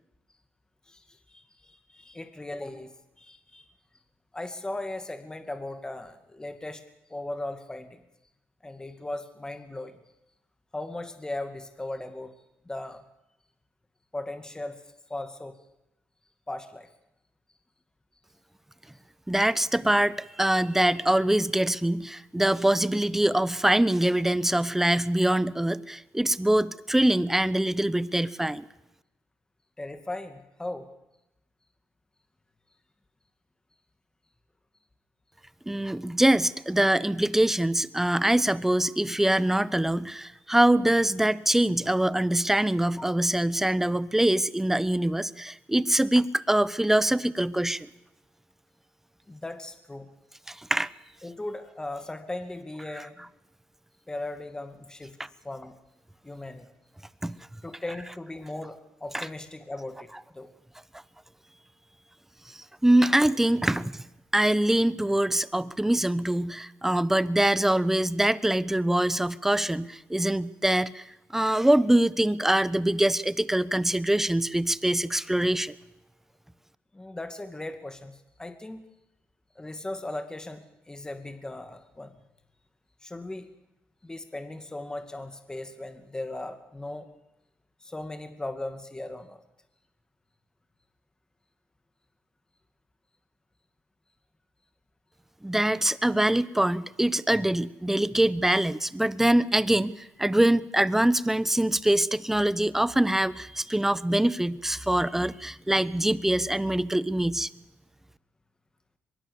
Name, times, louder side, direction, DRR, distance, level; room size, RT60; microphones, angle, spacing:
voice 1, 0.9-2.9 3.2-3.7 4.3-6.8 7.1-8.0 8.6-10.0 10.7-12.3 12.7-13.0 14.1-14.8 15.1-15.6 16.5-16.9 29.8-30.9 43.0-43.1 49.3-50.1 51.2-53.3 54.1-55.2 55.4-55.7 56.2-56.7 57.6-60.1 60.3-60.5 76.9-78.8 79.6-82.1 83.0-83.5 84.0-87.1 87.8-89.4, left 2 dB, 15° left, 8 dB, 2.3 m, -37 dB
voice 2, 19.3-28.7 35.7-47.9 50.5-50.9 53.0-53.1 57.2-57.5 59.1-59.3 62.5-64.0 64.3-75.7 95.4-107.5, right 1 dB, 5° right, 17 dB, 1.0 m, -24 dB
23.5 x 22.5 x 7.2 m, 0.90 s
cardioid pair, 100°, 5 cm